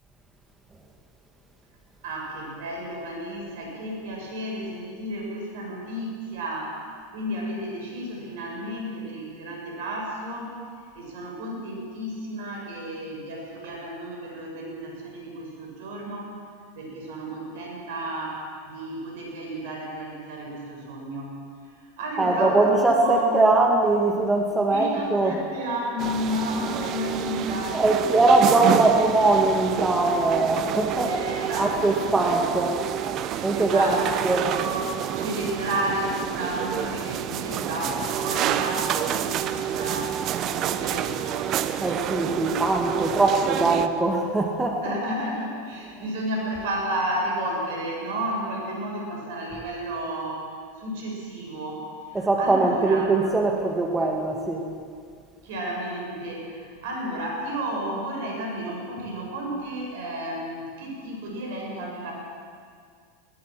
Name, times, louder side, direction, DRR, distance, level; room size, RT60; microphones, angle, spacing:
voice 1, 2.0-6.8 7.1-10.6 10.9-16.4 16.7-21.3 21.6-23.5 24.7-27.8 31.0-31.8 33.5-41.5 44.8-50.5 50.8-53.1 55.4-62.1, right 1 dB, 65° right, -1 dB, 7.9 m, -32 dB
voice 2, 22.2-25.4 27.7-31.2 31.6-32.8 33.4-34.0 34.2-34.5 41.8-44.9 52.1-54.7, right 2 dB, 10° right, 1 dB, 2.3 m, -21 dB
Ambiente kitchen Cocina Spain España, 26.0-43.9, right 10 dB, 45° right, 1.2 m, -29 dB
21.0 x 18.5 x 7.9 m, 2.1 s
hypercardioid pair, 90°, 0 cm